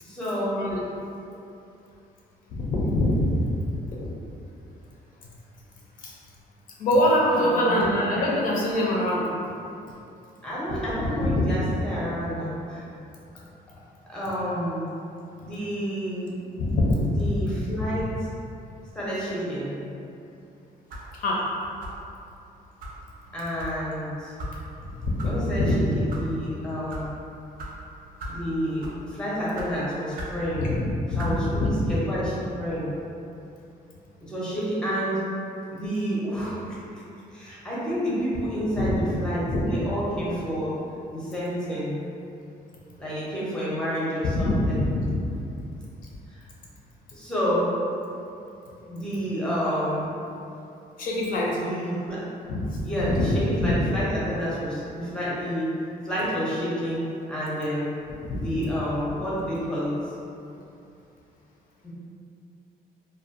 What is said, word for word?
So, um, but what happens over there? I, I don't think I've seen them around. I don't know if they are still around now. Um, the the flight started shaking, Ah, and when it started shaking, the um the flight attendant was praying. So I was really scared. Why is she praying? It was shaking, and the I think the people inside the flight, they all came for the same thing, like they came for a marriage or something. So the um shaky flight. the fli- yeah, the shaky flight, the flight attendants was the flight the flight was shaking, and then the um what do they call it?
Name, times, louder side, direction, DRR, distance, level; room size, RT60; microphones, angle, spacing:
voice 1, 0.0-0.6 7.3-7.9 10.4-12.8 14.1-14.8 15.4-16.3 17.1-18.1 18.9-19.8 23.3-24.3 25.2-27.1 28.3-30.7 31.1-32.9 34.2-35.2 35.7-36.6 37.3-40.7 41.1-42.0 43.0-44.8 46.3-46.4 47.1-47.7 48.9-50.1 51.5-52.2 52.8-55.7 56.0-57.0 57.3-57.9 58.3-60.1 61.8-61.9, equal, 5° left, -8 dB, 0.5 m, -29 dB
voice 2, 2.5-3.6 3.9-4.0 6.0-6.1 6.8-9.3 11.2-11.4 16.6-17.0 21.2-21.5 25.0-25.7 30.6-30.8 31.1-32.0 38.7-39.0 39.5-39.7 44.3-45.3 51.0-51.6 52.5-53.8 58.3-58.5, left 1 dB, 60° left, -4 dB, 0.4 m, -24 dB
sound 1, 20.9-21.1 21.8-22.1 22.8-23.0 23.6-23.8 24.4-24.5 25.2-25.3 25.9-26.2 26.9-27.0 27.6-27.7 28.2-28.4 28.8-29.0 29.5-29.7 30.1-30.4 31.2-31.4, right 1 dB, 60° right, 0.5 m, -37 dB
2.6 x 2.2 x 2.5 m, 2.7 s
cardioid pair, 170°, 16 cm